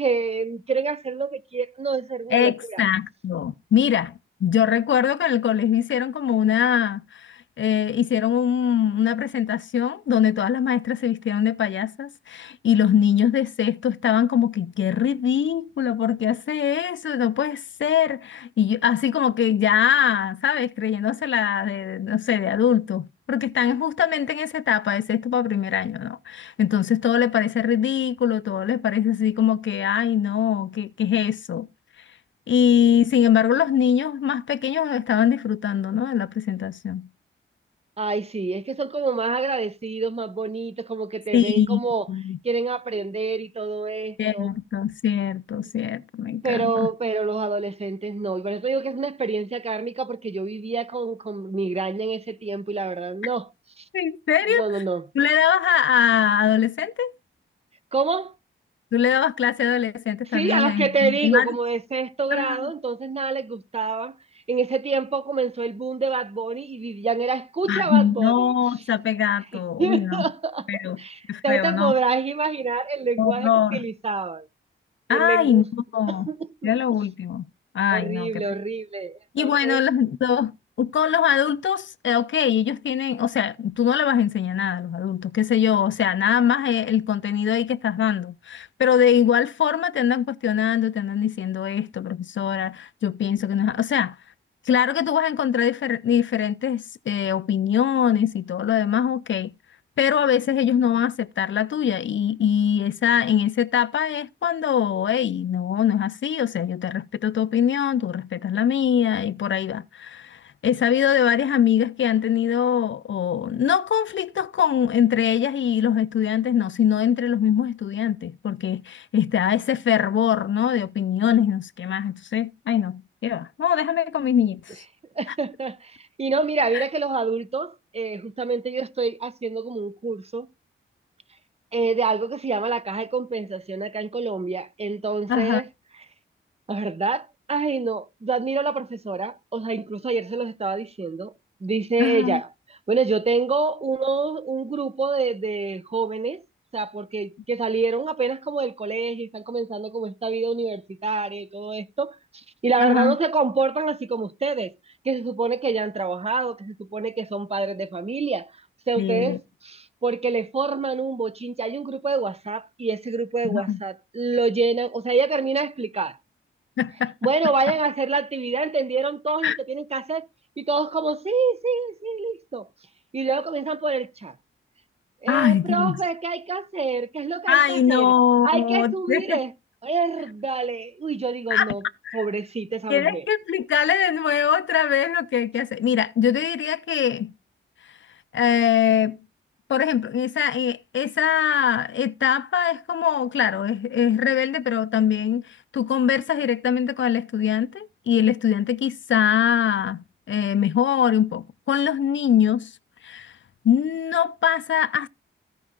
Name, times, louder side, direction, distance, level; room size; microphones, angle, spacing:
voice 1, 0.0-2.8 38.0-42.1 42.4-44.5 46.4-53.5 54.5-55.0 57.9-58.3 60.3-64.1 64.5-68.3 69.8-70.7 71.0-74.5 75.1-75.6 76.1-76.7 77.9-79.8 125.2-125.9 126.2-130.5 131.7-135.7 136.7-141.3 141.6-142.5 142.9-146.4 146.7-152.2 152.6-154.7 155.0-158.5 158.9-166.2 167.2-170.3 170.6-172.7 173.1-174.3 175.2-178.1 178.4-179.5 179.8-181.8 182.1-183.2, right 4 dB, 30° right, 0.7 m, -26 dB
voice 2, 2.3-31.7 32.5-37.1 41.3-41.8 42.1-42.4 44.2-46.9 53.9-54.8 55.1-57.1 58.9-61.5 62.3-62.7 67.7-70.3 70.7-71.0 71.3-72.0 73.2-73.9 75.1-76.3 76.6-77.4 77.7-78.5 79.3-80.5 80.8-94.2 94.7-99.5 100.0-124.8 126.7-126.8 135.3-135.6 142.0-142.4 152.8-153.2 159.0-159.4 163.4-163.8 166.8-167.1 169.4-169.6 175.3-176.0 177.5-179.4 181.5-181.7 182.0-182.2 182.9-187.3 188.3-189.2 189.7-195.4 195.7-202.7 203.0-203.3 203.6-205.1, left 9 dB, 70° left, 0.6 m, -22 dB
16.0 x 5.5 x 3.7 m
wide cardioid pair, 115°, 20 cm